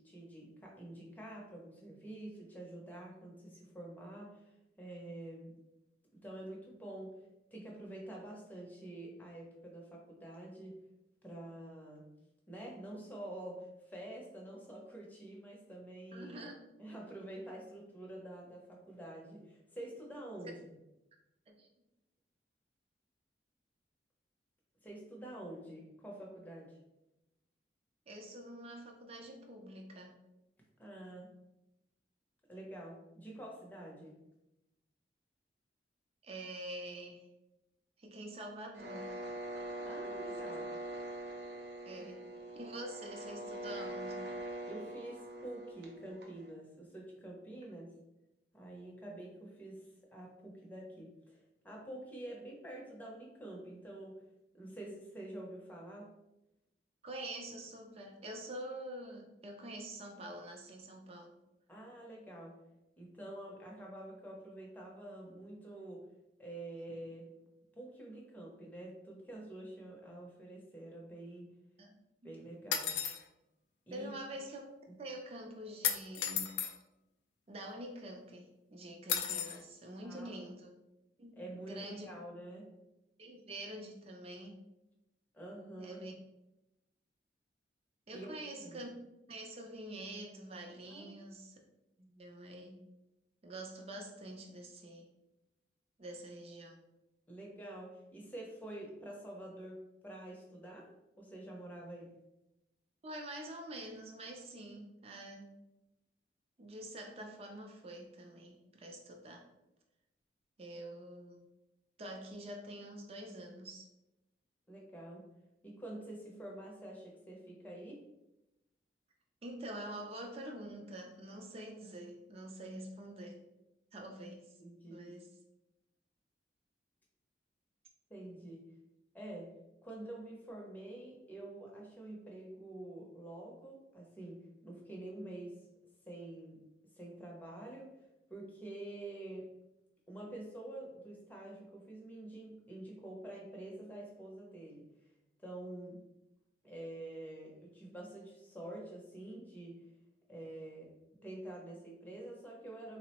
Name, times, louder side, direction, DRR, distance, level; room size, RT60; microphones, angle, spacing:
voice 1, 0.0-5.6 6.1-7.1 7.5-10.8 11.2-12.0 12.5-16.4 16.8-20.5 24.8-26.8 30.8-31.3 32.5-34.2 39.8-40.7 41.9-42.1 44.7-47.9 48.5-54.2 54.5-56.1 61.7-62.6 63.0-66.0 66.4-67.3 67.8-71.5 72.2-72.9 73.9-74.2 74.9-75.0 80.0-80.5 81.4-82.7 85.3-86.0 88.1-88.3 88.6-88.8 90.9-91.3 97.3-100.9 101.2-102.1 114.7-115.2 115.6-118.0 124.6-125.1 128.1-128.7 129.1-129.5 129.8-135.6 136.1-136.6 136.9-137.9 138.3-139.5 140.1-144.9 145.4-146.0 146.6-149.8 150.3-150.9 151.2-153.0, right 1 dB, 10° left, -2 dB, 0.6 m, -47 dB
voice 2, 16.1-16.6 21.5-21.7 28.1-30.2 36.2-37.3 38.0-39.4 40.1-40.2 40.4-40.5 41.8-42.2 42.6-44.3 57.0-61.3 71.8-72.4 73.9-74.6 75.0-76.6 77.5-80.7 81.2-82.1 83.2-84.6 85.8-86.1 88.1-88.9 89.3-91.5 92.0-92.8 93.4-95.0 96.0-96.8 103.0-105.5 106.6-109.4 110.6-111.4 112.0-113.9 119.4-123.4 123.9-124.5 124.9-125.3, right 1 dB, 35° right, 2 dB, 0.4 m, -46 dB
sound 1, 38.7-46.5, right 1 dB, 75° right, 0.6 m, -43 dB
Cutlery Fork Knife Spoon Metal Dropped On Floor Pack, 72.7-73.2 75.8-76.7 79.1-79.6, left 8 dB, 75° left, 0.3 m, -34 dB
3.6 x 2.0 x 2.8 m, 0.92 s
head